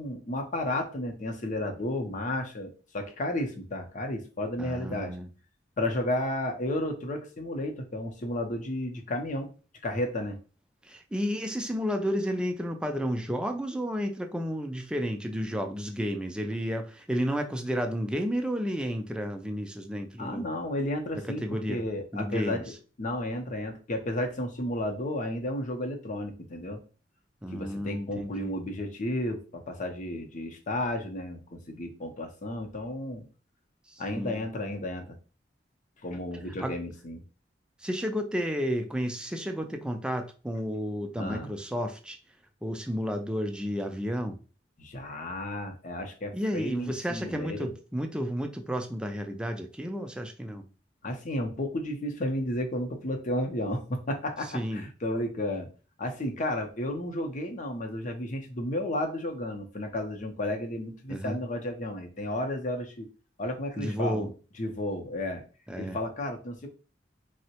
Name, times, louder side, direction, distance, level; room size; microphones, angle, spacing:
voice 1, 0.0-5.2 5.8-9.5 9.8-10.4 20.2-22.7 23.0-26.8 27.5-33.3 34.0-35.2 36.0-37.2 41.2-41.5 44.8-47.7 51.0-55.7 56.0-63.1 63.4-64.3 64.6-65.4 65.8-66.7, left 1 dB, 45° left, 0.6 m, -32 dB
voice 2, 4.6-5.3 10.8-20.5 21.1-21.8 22.1-22.6 27.4-28.5 33.9-34.4 36.6-36.8 37.8-42.2 42.6-44.4 46.3-50.6 54.5-54.8 61.1-61.4 63.8-64.3 65.7-66.0, equal, 5° right, 0.3 m, -32 dB
3.5 x 2.0 x 2.8 m
head